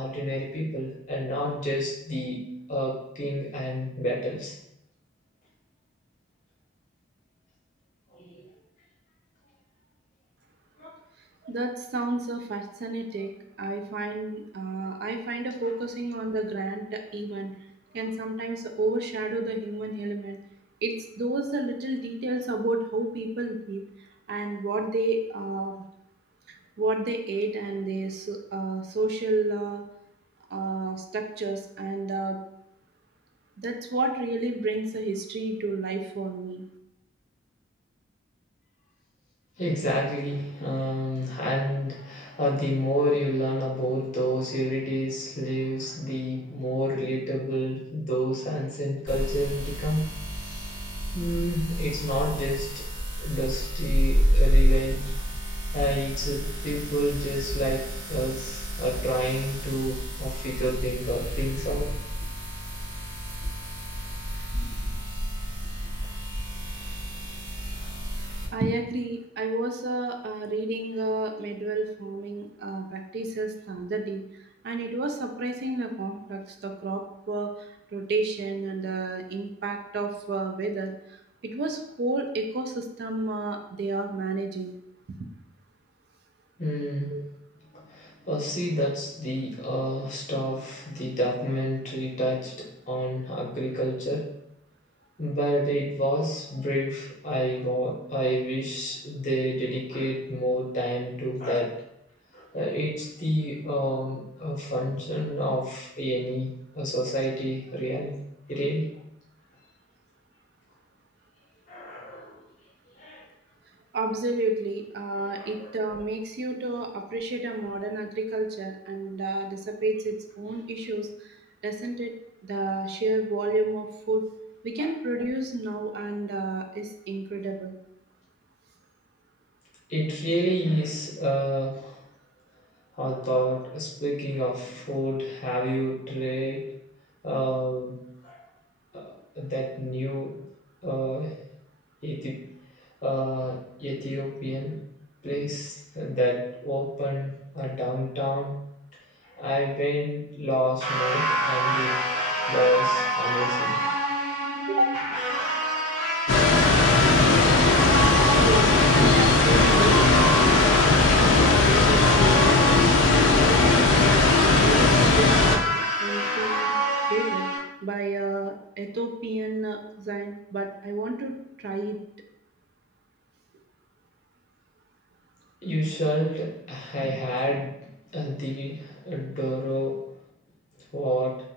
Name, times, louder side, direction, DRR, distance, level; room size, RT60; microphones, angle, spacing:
voice 1, 0.0-2.4 2.7-4.5 8.1-8.4 10.8-10.9 39.6-50.8 51.1-52.8 53.2-55.2 55.7-61.9 86.6-87.2 87.7-94.3 95.2-101.7 102.3-108.2 108.5-108.9 111.7-112.4 113.0-113.2 115.2-115.8 124.8-124.9 129.9-132.0 132.9-136.6 137.2-138.4 138.9-140.3 140.8-141.3 142.0-142.4 143.0-144.8 145.2-148.5 149.2-152.0 152.5-153.8 175.6-180.0 180.9-181.4, equal, 40° left, -4 dB, 0.7 m, -29 dB
voice 2, 11.4-13.3 13.6-17.5 17.9-20.4 20.8-23.8 24.3-25.7 26.8-29.8 30.5-32.4 33.6-36.6 68.2-74.2 74.6-80.9 81.4-84.7 87.1-87.2 113.9-121.4 121.6-122.1 122.4-124.2 124.6-127.7 154.7-155.0 158.3-162.8 163.4-166.7 167.0-167.5 167.8-172.0, right 2 dB, 55° right, 5 dB, 0.3 m, -30 dB
sound 1, 49.1-68.5, equal, 80° right, 0.8 m, -29 dB
sound 2, 150.8-167.6, right 1 dB, 30° right, 0.7 m, -26 dB
sound 3, 156.3-165.6, left 3 dB, 80° left, 0.3 m, -19 dB
2.5 x 2.5 x 2.7 m, 0.78 s
head